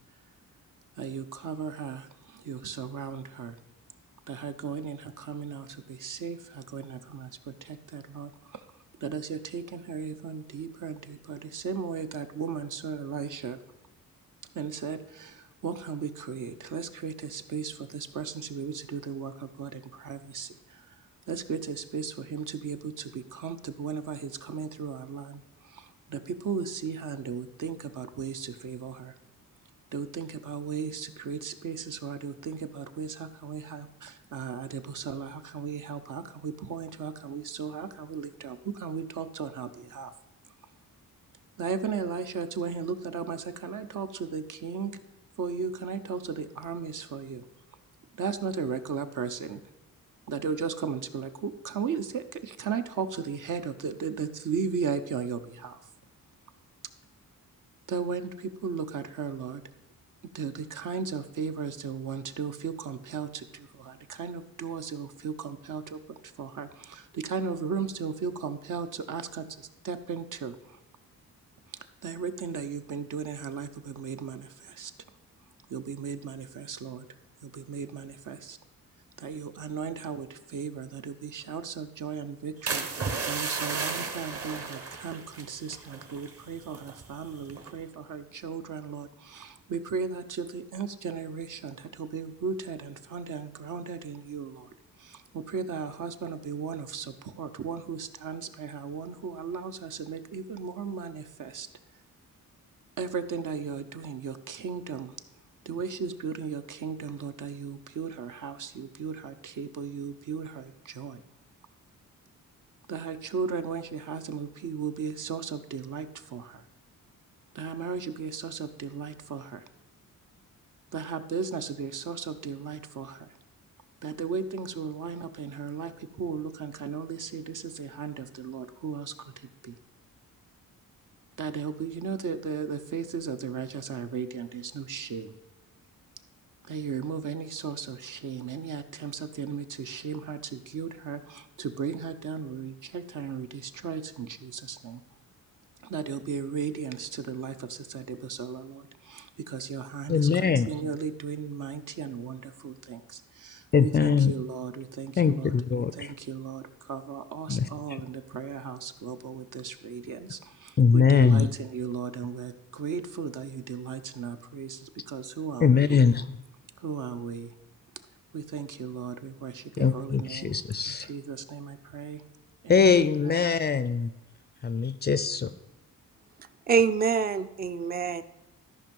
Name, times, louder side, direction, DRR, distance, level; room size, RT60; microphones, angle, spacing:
voice 1, 1.0-3.6 4.3-8.6 9.0-13.6 14.5-29.2 29.9-40.1 41.6-45.0 45.4-47.4 48.2-49.6 50.3-55.9 57.9-59.6 60.2-70.8 71.7-74.9 75.7-77.1 77.4-78.6 79.2-82.9 83.2-94.7 95.0-101.7 103.0-105.2 105.6-111.2 112.9-116.6 117.5-119.6 120.9-123.3 124.0-129.8 131.4-135.4 136.7-145.0 145.8-166.1 166.8-167.5 168.3-170.6 170.8-172.2 172.6-173.4, right 6 dB, 65° right, 9 dB, 0.8 m, -36 dB
sound 1, 82.7-86.4 86.7-87.0 87.5-87.8, right 4 dB, 45° right, 1.2 m, -34 dB
voice 2, 150.1-150.7 153.7-154.3 155.2-156.1 157.5-157.7 160.8-161.5 165.6-166.4 169.8-171.1 172.7-174.1 174.6-175.5, left 6 dB, 30° left, 14 dB, 0.4 m, -22 dB
voice 3, 176.7-178.2, right 5 dB, 30° right, 12 dB, 0.4 m, -25 dB
13.0 x 5.4 x 5.3 m, 0.99 s
cardioid pair, 105°, 34 cm